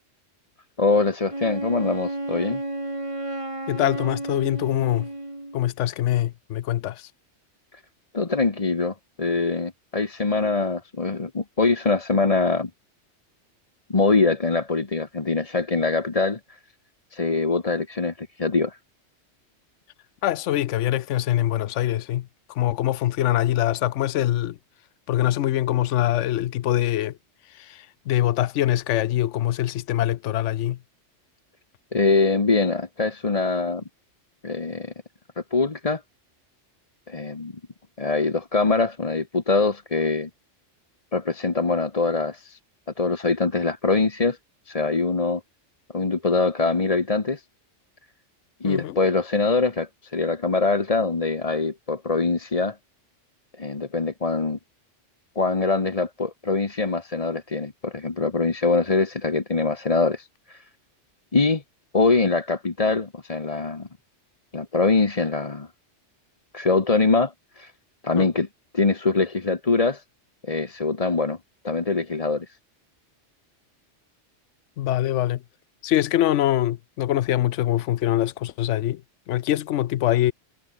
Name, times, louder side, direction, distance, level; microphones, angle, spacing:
voice 1, 0.8-2.6 7.7-7.8 8.1-12.7 13.9-16.6 17.1-18.8 31.9-33.8 34.4-34.9 35.5-36.0 37.1-37.5 38.0-40.3 41.1-42.6 43.0-44.4 44.7-45.4 45.9-47.4 48.6-52.8 53.6-54.6 55.3-60.7 61.3-61.6 61.9-63.9 64.5-65.7 66.5-67.7 68.0-68.5 68.7-70.0 70.4-71.4 71.6-72.6, left 3 dB, 30° left, 1.3 m, -23 dB
Wind instrument woodwind instrument, 1.3-5.7, right 1 dB, 25° right, 3.4 m, -32 dB
voice 2, 3.7-5.1 5.5-7.0 20.2-22.3 22.6-24.6 25.1-27.1 27.7-27.8 28.1-30.8 48.6-49.0 68.2-68.3 74.8-75.4 75.8-79.0 79.3-80.3, left 13 dB, 80° left, 0.9 m, -23 dB
omnidirectional pair, 1.2 m